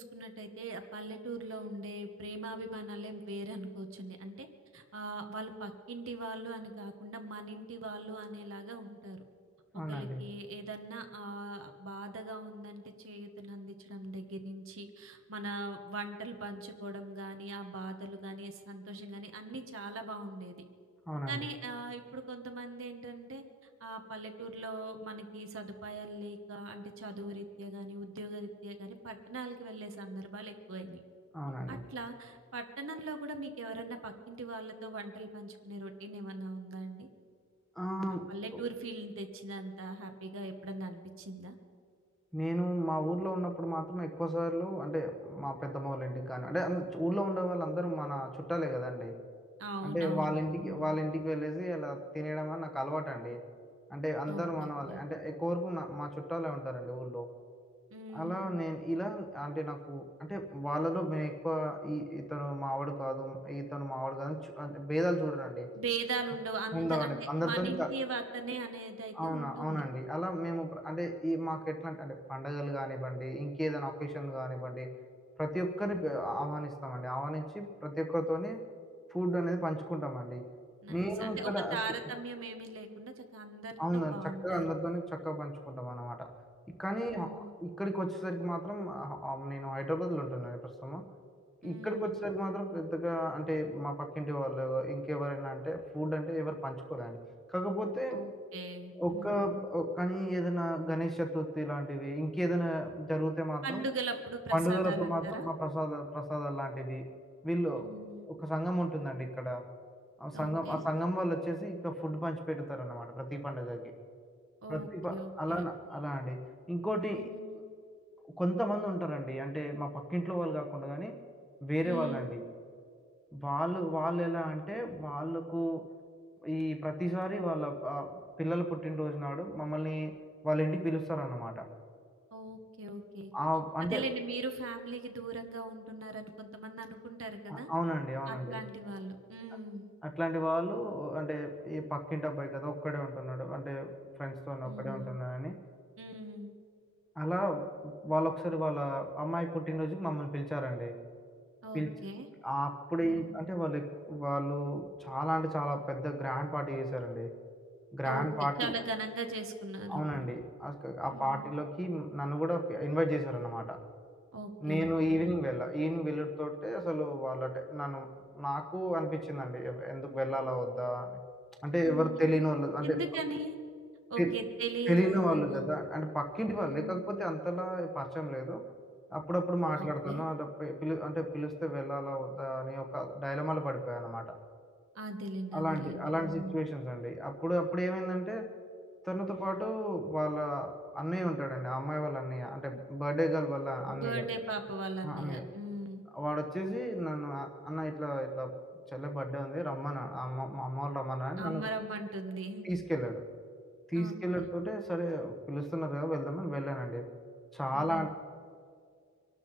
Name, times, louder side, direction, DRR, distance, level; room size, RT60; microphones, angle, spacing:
voice 1, 0.0-4.5 4.7-9.2 9.7-20.6 21.3-23.4 23.8-31.0 31.7-37.1 38.3-41.6 49.6-50.9 54.3-55.0 57.9-58.5 65.7-69.8 80.8-84.6 86.9-87.5 91.6-92.2 98.1-99.6 103.6-105.5 107.7-108.3 110.3-110.9 114.6-115.6 117.1-117.6 121.8-122.3 132.3-133.3 133.8-137.7 138.3-139.9 144.6-145.2 146.0-146.5 151.6-152.3 153.0-153.3 158.0-160.3 161.1-161.4 164.3-165.4 171.8-172.4 172.8-173.6 174.1-175.7 176.5-177.0 179.8-180.2 184.9-186.7 193.9-196.0 201.4-202.7 203.9-204.5 207.7-208.1, right 2 dB, 65° right, 6 dB, 1.3 m, -40 dB
voice 2, 9.7-10.2 21.1-21.5 31.3-31.8 37.8-38.2 38.5-38.6 42.3-49.1 49.8-53.4 53.9-57.3 58.1-65.7 66.7-67.9 69.1-74.9 75.4-78.6 79.1-80.4 80.9-81.8 83.8-84.2 84.4-86.3 86.8-91.0 91.6-97.2 97.5-98.2 99.0-103.8 104.5-107.0 107.4-108.0 108.3-109.6 110.2-113.8 114.7-116.4 116.7-117.3 118.4-121.1 121.6-122.4 123.3-125.8 126.4-128.1 128.4-130.1 130.4-131.6 133.3-134.0 137.5-138.6 140.0-143.9 144.2-145.5 147.2-150.9 151.7-151.9 152.4-157.3 157.9-158.8 159.9-163.8 164.6-168.1 168.3-171.2 171.6-173.0 174.2-174.4 174.9-178.6 179.1-184.2 185.5-188.4 189.0-194.2 195.0-195.4 196.1-198.5 198.9-201.6 202.6-203.2 203.9-207.0 207.5-208.1, equal, ahead, 3 dB, 1.0 m, -34 dB
24.5 x 12.0 x 4.1 m, 2.2 s
head